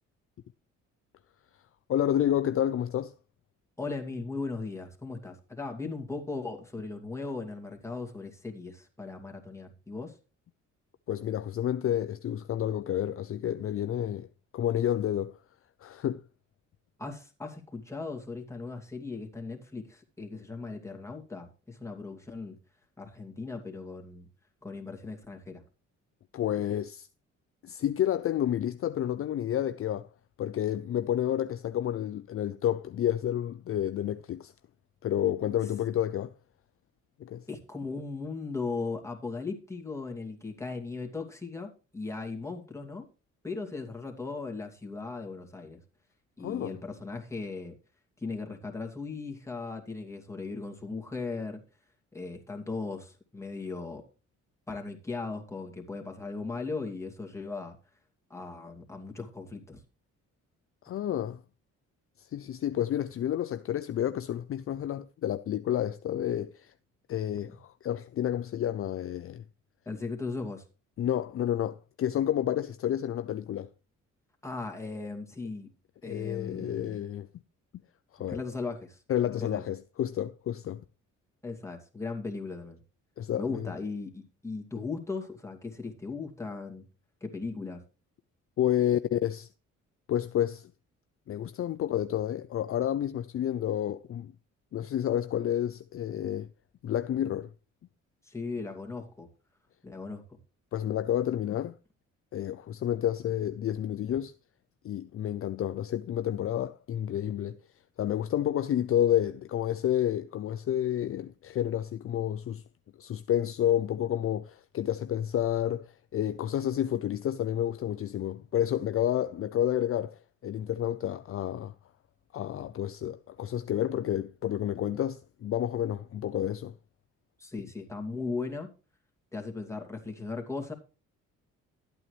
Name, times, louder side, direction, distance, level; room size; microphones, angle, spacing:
voice 1, 1.9-3.1 11.1-14.3 14.5-15.4 15.8-16.2 26.3-27.1 27.6-30.1 30.4-34.5 35.0-36.3 37.2-37.4 46.4-46.8 60.8-61.4 62.2-66.7 67.1-69.4 71.0-73.7 76.0-77.3 78.1-78.4 79.1-80.8 83.2-83.7 88.6-89.5 90.1-90.7 91.3-94.3 94.7-96.5 96.8-97.5 100.7-101.7 102.3-104.3 104.8-107.6 108.0-112.6 113.0-121.7 122.3-126.7, left 11 dB, 45° left, 0.5 m, -30 dB
voice 2, 3.8-10.2 17.0-22.6 23.0-24.2 24.6-25.6 37.5-43.1 43.4-45.8 46.4-47.8 48.2-51.6 52.1-54.0 54.7-57.8 58.3-59.8 69.9-70.6 74.4-75.7 76.0-77.0 78.2-79.0 79.4-79.6 81.4-82.8 83.4-86.8 87.2-87.8 98.2-99.3 99.8-100.2 127.4-128.7 129.3-130.7, left 3 dB, 10° left, 2.4 m, -37 dB
12.5 x 8.8 x 3.2 m
cardioid pair, 90°, 30 cm